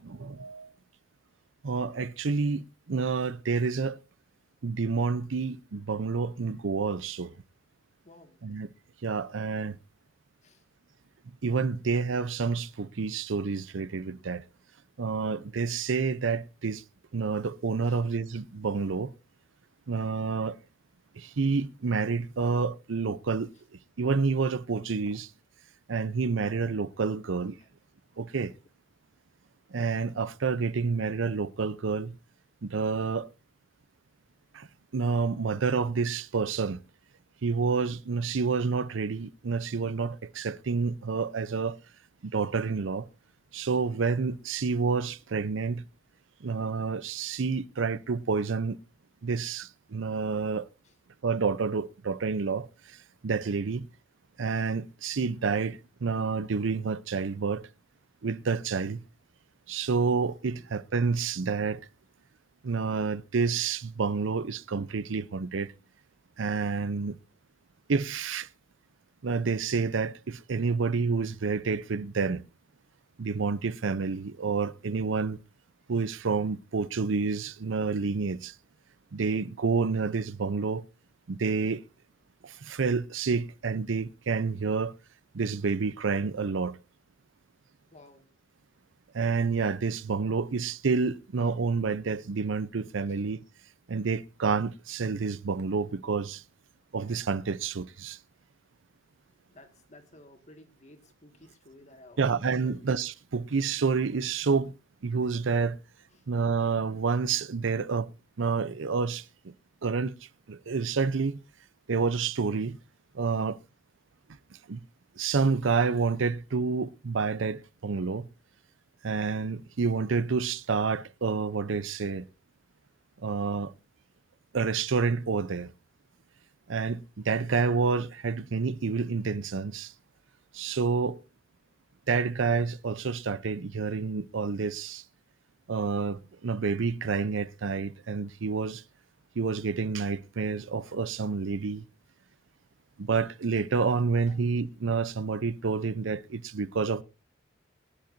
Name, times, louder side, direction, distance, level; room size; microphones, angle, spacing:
voice 1, 0.0-0.7 1.6-4.0 4.6-7.3 8.4-8.7 9.0-9.8 11.4-14.4 15.0-16.8 17.1-19.1 19.9-20.6 21.2-23.5 24.0-25.3 25.9-27.6 28.2-28.5 29.7-32.2 32.6-33.3 34.5-34.7 34.9-36.8 37.4-41.8 42.2-43.1 43.5-45.8 46.4-48.8 49.2-50.7 51.2-53.0 53.2-53.9 54.4-57.7 58.2-59.0 59.7-61.8 62.6-65.7 66.4-67.2 67.9-68.5 69.2-72.4 73.2-75.4 75.9-78.5 79.1-80.9 81.3-81.8 82.4-85.0 85.3-86.8 89.1-93.4 93.9-96.4 96.9-98.2 102.2-104.7 105.0-105.8 106.3-108.1 108.4-109.5 109.8-111.4 111.9-112.8 113.1-113.6 114.7-114.8 115.2-118.3 119.0-122.2 123.2-123.7 124.5-125.7 126.7-129.9 130.5-131.2 132.1-135.0 135.7-138.8 139.4-141.8 143.0-147.0, right 4 dB, 80° right, 0.6 m, -29 dB
voice 2, 8.0-8.4 10.4-10.6 17.9-18.0 25.1-25.2 27.6-27.7 50.8-50.9 53.6-53.8 60.5-60.8 87.9-88.3 93.1-93.2 99.5-102.2 102.6-102.8 106.1-106.2 144.3-144.4, left 2 dB, 35° left, 1.8 m, -55 dB
23.0 x 10.5 x 2.6 m
head